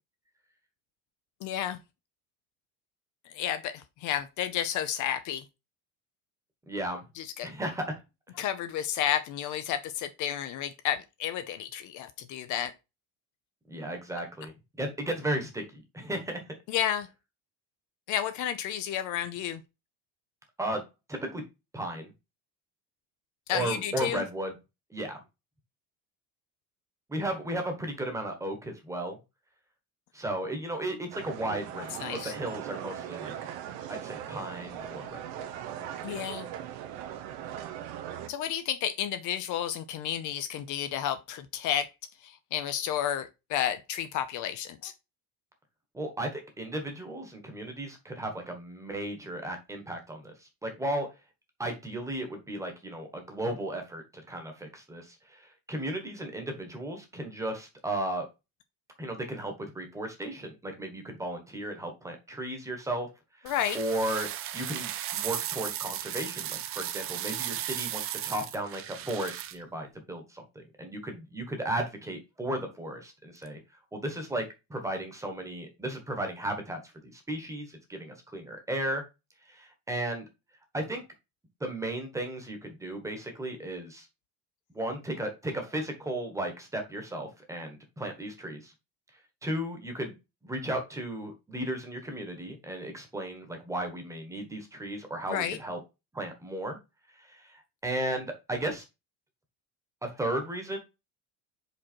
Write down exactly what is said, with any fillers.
Yeah. Yeah, but yeah, they're just so sappy. Yeah. Just get covered with sap, and you always have to sit there and rake uh, eh, with any tree, you have to do that. Yeah, exactly. Get it gets very sticky. Yeah. Yeah, what kinda trees do you have around you? Uh, typically pine Oh, you or do or too? redwood. Yeah. We have we have a pretty good amount of oak as well. So, you know, it it's like a wide That's range, but the nice. hills are mostly like, I'd say pine or redwood. Yeah. So what do you think that individuals and communities can do to help protect and restore, uh, tree populations? Well, I think individuals and communities could have like a major a impact on this. Like, while ideally it would be like, you know, a global effort to kind of fix this, communities and individuals can just, uh, you know, they can help with reforestation. Like maybe you could volunteer and help plant trees yourself, Right. or you can work towards conservation. Like for example, maybe your city wants to chop down like a forest nearby to build something, and you could you could advocate for the forest and say, well, this is like providing so many this is providing habitats for these species, it's giving us cleaner air. And I think the main things you could do basically is one, take a take a physical like step yourself and plant these trees. Two, you could reach out to leaders in your community and explain like why we may need these trees or how we could Right. help plant more. And I guess a third reason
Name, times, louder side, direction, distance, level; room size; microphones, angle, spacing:
voice 1, 1.4-1.8 3.3-5.4 7.2-7.5 8.4-12.7 16.7-17.1 18.1-19.6 23.5-24.2 31.8-32.3 36.0-36.5 38.3-41.9 42.2-44.9 63.4-63.8 95.3-95.6, left 10 dB, 50° left, 0.7 m, -31 dB
voice 2, 6.7-7.0 7.4-8.0 13.7-16.5 20.6-20.8 21.1-21.4 21.7-22.1 23.5-24.6 24.9-25.2 27.1-29.2 30.1-33.3 33.9-35.2 45.9-51.1 51.6-58.3 59.0-63.1 63.4-64.3 64.5-73.6 73.9-79.0 79.5-80.3 80.7-81.0 81.6-84.1 84.7-88.7 89.4-90.2 90.4-95.8 96.1-96.8 97.1-98.8 100.0-100.8, right 1 dB, 10° right, 1.3 m, -35 dB
sound 1, 31.1-38.3, right 10 dB, 80° right, 1.1 m, -39 dB
sound 2, 63.5-69.6, right 12 dB, 35° right, 0.5 m, -36 dB
5.1 x 4.3 x 4.5 m
cardioid pair, 165°, 39 cm